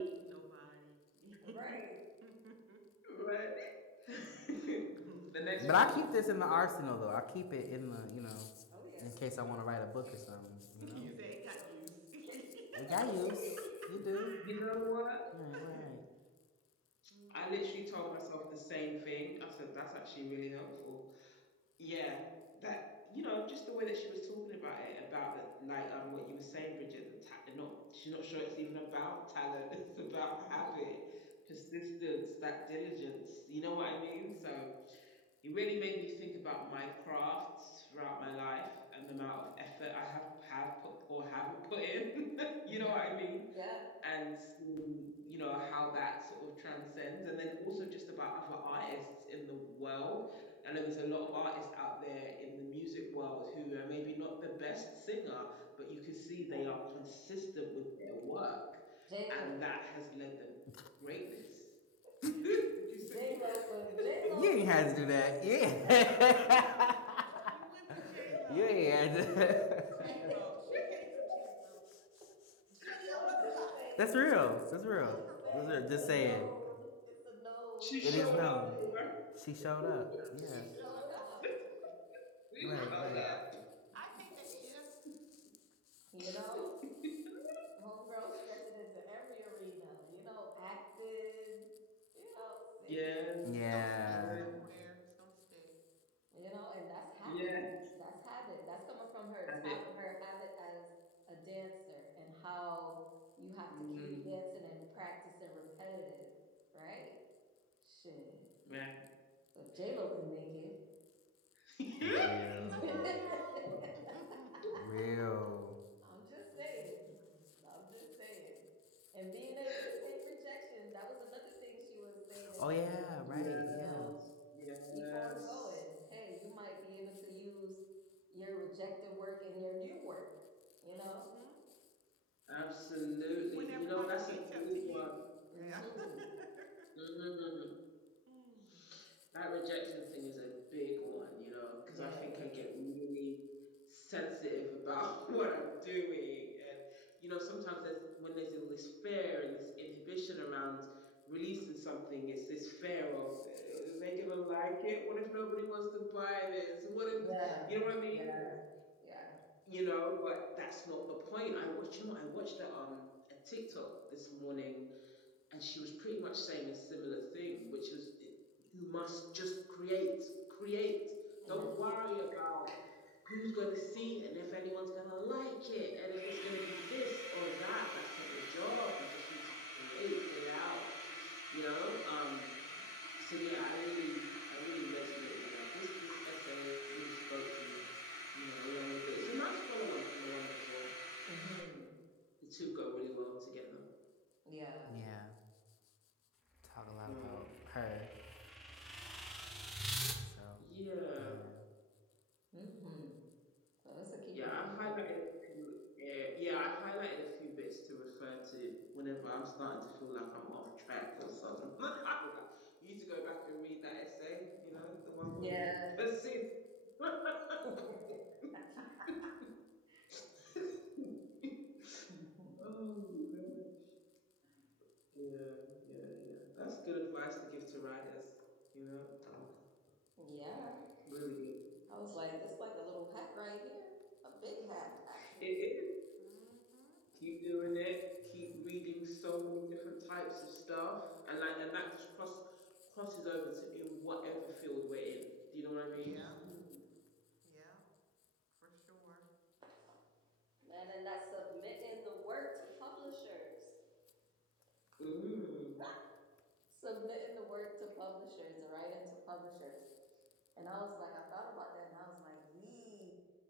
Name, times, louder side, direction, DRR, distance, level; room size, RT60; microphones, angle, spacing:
voice 1, 0.0-1.8 2.2-2.8 4.9-5.6 10.8-12.8 14.1-14.6 15.5-15.9 17.1-17.7 42.7-43.1 62.3-62.5 66.4-68.8 70.0-71.1 71.3-71.8 72.7-73.7 75.0-75.7 80.2-81.9 82.7-83.4 83.9-84.8 93.7-95.7 112.7-114.8 116.5-116.8 117.2-117.6 130.9-131.6 133.5-135.2 135.5-136.9 138.3-138.9 171.4-171.7 182.7-182.9 231.9-232.1 234.4-235.0 236.2-237.0 245.9-246.3 247.4-247.8 248.6-249.3, right 3 dB, 80° right, 4 dB, 0.8 m, -53 dB
voice 2, 1.4-2.0 8.7-9.5 11.6-11.7 12.2-12.3 12.9-13.5 30.4-30.9 42.7-42.9 43.5-43.9 56.4-56.9 59.1-59.6 62.0-62.1 63.1-65.2 65.8-65.9 67.9-68.2 70.0-70.4 73.1-74.1 74.9-78.9 79.6-79.7 80.6-81.5 82.6-83.2 84.5-84.8 86.1-86.8 87.8-91.7 92.1-93.3 96.3-97.5 98.0-100.9 101.3-102.9 103.4-106.3 106.7-107.1 107.8-108.4 109.5-110.7 112.6-114.1 114.5-115.0 116.0-117.1 117.6-118.7 119.1-122.9 123.7-124.1 124.9-127.8 128.3-130.2 130.8-131.3 135.5-136.2 141.9-142.5 157.2-157.7 158.1-158.6 159.0-159.4 171.4-171.7 191.3-191.9 194.5-195.0 202.5-203.2 203.8-204.5 204.8-204.9 214.7-214.8 215.2-216.0 217.6-218.2 218.8-219.1 219.9-220.1 222.1-222.7 230.2-231.1 231.9-233.9 234.2-235.6 238.4-238.5 246.1-246.8 249.6-250.0 250.6-253.7 255.8-255.9 256.8-259.8 260.6-263.1, equal, 25° right, 0 dB, 0.8 m, -48 dB
voice 3, 3.0-3.7 4.0-4.8 5.3-6.2 6.4-6.6 14.4-15.3 17.3-21.4 21.8-22.2 22.5-22.8 23.1-43.4 44.0-58.6 58.9-60.5 61.0-61.6 62.2-63.5 68.3-68.4 69.4-69.6 70.3-70.4 70.7-70.8 71.1-71.4 72.8-73.5 75.4-75.6 77.8-79.1 79.8-80.2 81.4-81.5 82.1-82.2 82.5-83.3 86.2-86.4 87.0-87.6 92.9-93.5 94.1-94.5 97.2-97.6 99.5-99.7 103.7-104.3 108.7-109.1 111.6-112.6 113.7-113.8 114.6-114.7 119.7-120.2 123.2-124.1 124.5-125.4 132.5-135.1 137.0-137.7 138.7-143.4 143.9-150.8 151.3-157.3 157.7-158.5 159.7-163.0 163.4-165.2 165.5-168.3 168.7-170.9 171.5-172.7 173.3-182.5 183.2-187.8 188.3-190.9 192.5-193.8 197.1-197.5 200.6-201.4 204.3-205.2 205.5-215.7 216.0-216.4 217.0-217.6 220.1-221.1 221.4-222.1 222.6-223.7 225.1-228.2 228.7-229.6 231.1-231.6 235.2-235.9 237.2-238.0 238.2-242.4 242.9-246.2 255.0-255.8, left 1 dB, 60° left, 2 dB, 0.8 m, -43 dB
voice 4, 5.6-8.5 9.0-11.0 12.8-13.4 13.9-14.3 15.3-16.0 60.8-60.9 64.3-67.6 67.9-68.2 68.5-70.3 74.0-75.2 75.5-76.5 78.0-78.7 79.5-80.0 80.3-80.7 82.6-83.2 93.4-94.4 112.0-113.1 114.8-115.8 122.3-124.1 194.9-195.3 196.7-198.1 200.4-200.6 201.2-201.6, left 6 dB, 90° left, 12 dB, 0.4 m, -35 dB
sound 1, 171.9-172.0 172.3-174.1 174.3-174.4 174.6-174.9 175.2-175.3 175.7-175.8 175.9-191.6, equal, 15° left, 1.0 m, -48 dB
sound 2, 196.6-200.2, equal, ahead, 0.4 m, -45 dB
5.8 x 3.7 x 4.4 m, 1.4 s
head